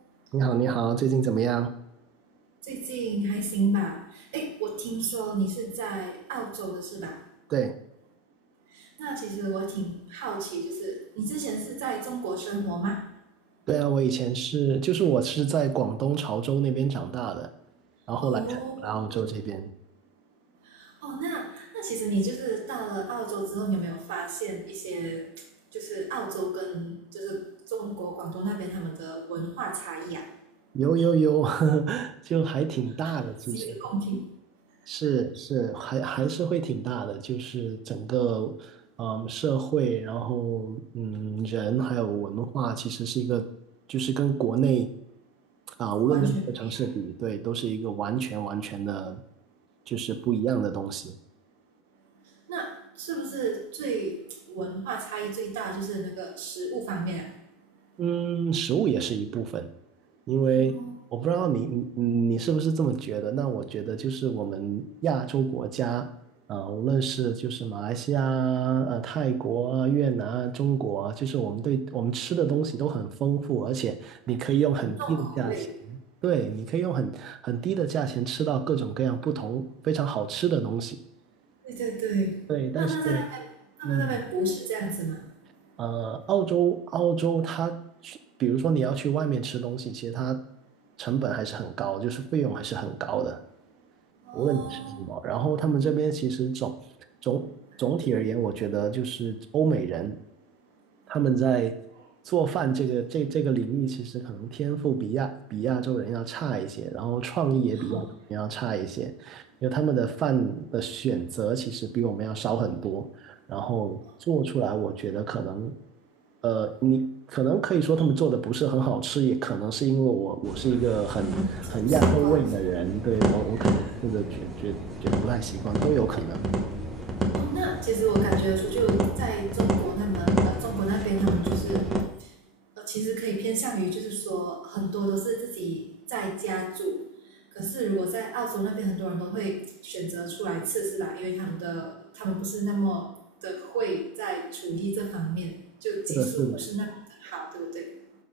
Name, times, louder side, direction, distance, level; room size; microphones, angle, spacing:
voice 1, 0.3-1.7 7.5-7.7 13.7-17.5 18.1-19.7 30.7-33.8 34.9-43.5 43.9-44.9 45.8-49.2 49.9-51.2 58.0-59.7 60.3-60.8 61.1-66.1 66.5-75.5 76.2-81.0 82.5-83.2 83.8-84.1 85.8-87.8 88.0-90.4 91.0-93.4 94.3-96.8 97.2-97.5 97.8-100.2 101.1-101.8 102.3-114.0 114.3-115.8 116.4-126.5 146.1-146.6, right 8 dB, 30° right, 0.6 m, -27 dB
voice 2, 2.7-7.2 9.0-13.1 18.2-19.4 21.0-25.3 25.7-27.4 27.7-30.3 33.0-33.1 33.5-34.3 46.1-46.9 52.5-54.2 54.5-57.3 60.5-60.9 74.8-75.7 81.6-82.4 82.8-83.5 83.8-85.2 94.3-95.0 97.4-97.5 98.0-98.2 107.7-108.1 121.7-122.4 123.5-123.8 127.3-131.9 132.8-137.0 137.5-143.1 143.4-147.9, right 3 dB, 90° right, 1.7 m, -31 dB
Tapping fingers, 120.4-132.0, right 1 dB, 10° right, 0.9 m, -28 dB
6.6 x 4.2 x 6.3 m
supercardioid pair, 175°, 0 cm